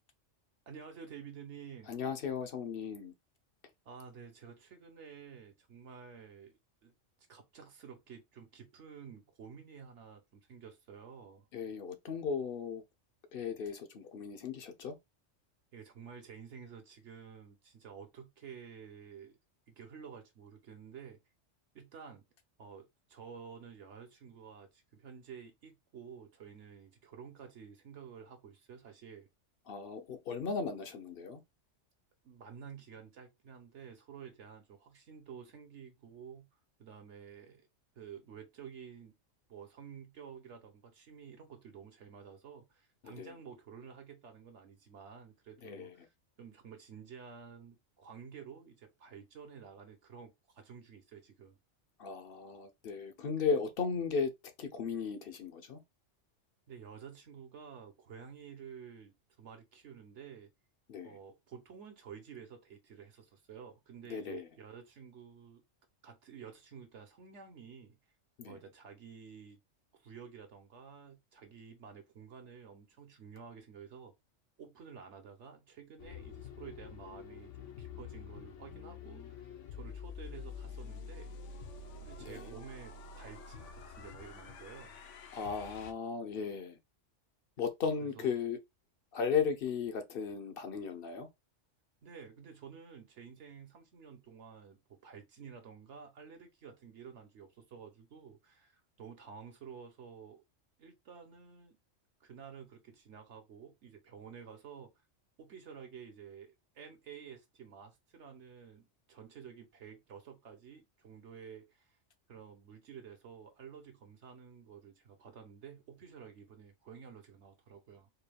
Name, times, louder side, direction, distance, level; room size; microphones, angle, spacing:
voice 1, 0.7-1.9 3.8-6.9 7.3-11.5 15.7-19.4 19.7-21.2 21.7-22.2 22.6-29.3 32.2-36.5 36.8-37.7 37.9-39.1 39.5-51.6 56.7-60.5 61.0-65.6 66.0-68.0 68.4-69.6 69.9-74.1 74.6-81.3 82.0-85.0 88.0-88.3 92.0-100.4 100.8-101.8 102.2-104.9 105.4-112.0 112.3-118.1, right 7 dB, 70° right, 1.2 m, -51 dB
voice 2, 1.9-3.1 11.5-12.8 13.3-15.0 29.7-31.4 43.0-43.4 45.6-46.1 52.0-54.3 54.6-55.8 60.9-61.2 64.1-64.5 68.4-68.6 82.2-82.6 85.3-86.8 87.6-88.6 89.1-91.3, left 6 dB, 55° left, 0.7 m, -36 dB
sound 1, 76.0-85.9, left 5 dB, 75° left, 1.0 m, -47 dB
4.4 x 2.3 x 3.3 m
omnidirectional pair, 1.3 m